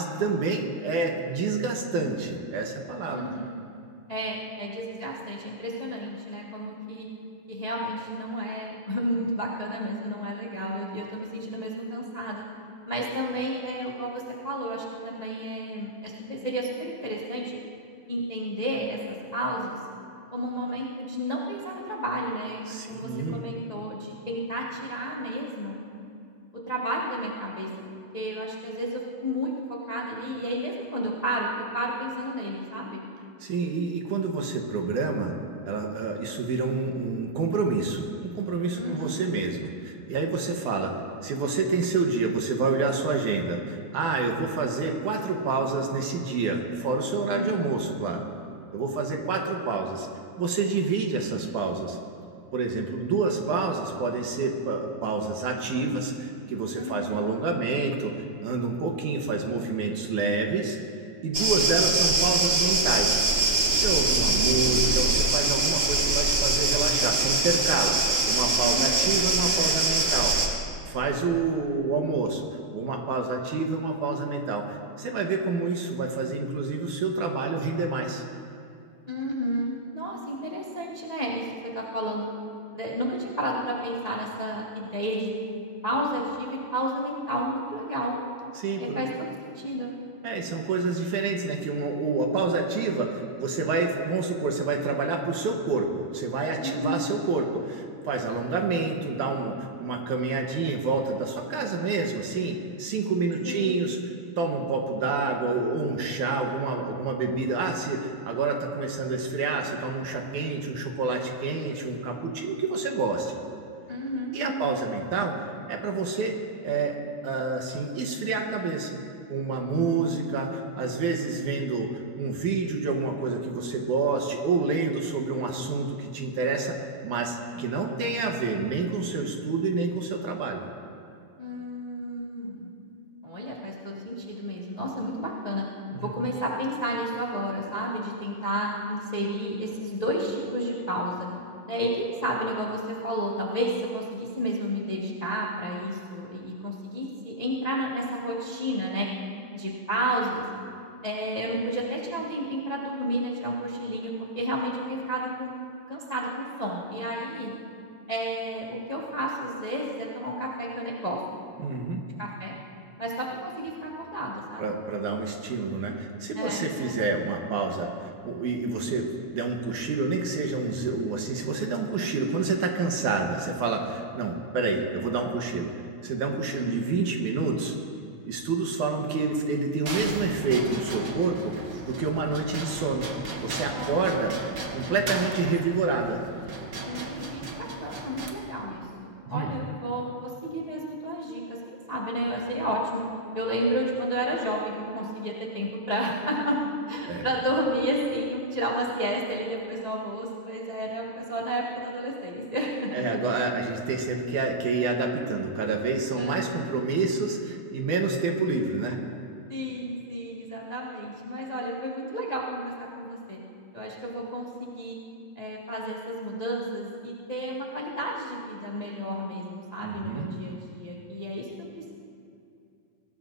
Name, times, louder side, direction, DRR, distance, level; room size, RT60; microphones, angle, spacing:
voice 1, 0.0-3.4 22.7-23.4 33.4-35.3 35.7-48.3 48.7-50.1 50.4-52.0 52.5-60.8 61.2-63.2 63.7-70.4 70.9-72.5 72.7-78.2 88.6-89.1 90.2-104.0 104.4-113.3 114.3-116.4 116.6-119.0 119.3-126.8 127.0-130.6 135.9-136.1 161.6-162.0 164.6-175.7 176.0-177.8 178.3-186.2 189.3-189.6 197.1-197.3 202.9-209.0 219.8-220.3, right 4 dB, 70° right, 2 dB, 2.4 m, -28 dB
voice 2, 3.1-3.6 4.1-7.1 7.5-12.4 12.9-17.5 18.1-19.8 20.3-25.8 26.5-27.7 28.1-33.0 38.7-39.2 47.3-47.7 56.7-57.2 64.4-65.2 68.6-69.1 79.1-81.5 81.7-82.3 82.7-85.3 85.8-88.2 88.8-89.9 96.6-97.0 103.4-103.9 113.9-114.8 119.7-120.5 131.4-132.7 133.2-135.6 135.9-141.3 141.7-149.1 149.5-150.4 151.0-155.5 155.9-157.5 158.1-161.2 162.2-162.5 163.0-164.7 166.3-167.0 176.5-176.9 183.7-184.2 186.8-193.0 193.3-196.6 196.9-203.2 206.2-206.6 209.5-213.4 213.7-215.0 215.3-221.9, equal, 35° left, -5 dB, 0.5 m, -31 dB
sound 1, 61.3-70.5, right 3 dB, 40° right, 1.7 m, -23 dB
sound 2, 179.9-188.3, right 3 dB, 85° right, 0.9 m, -36 dB
24.0 x 18.0 x 2.6 m, 2.4 s
omnidirectional pair, 4.0 m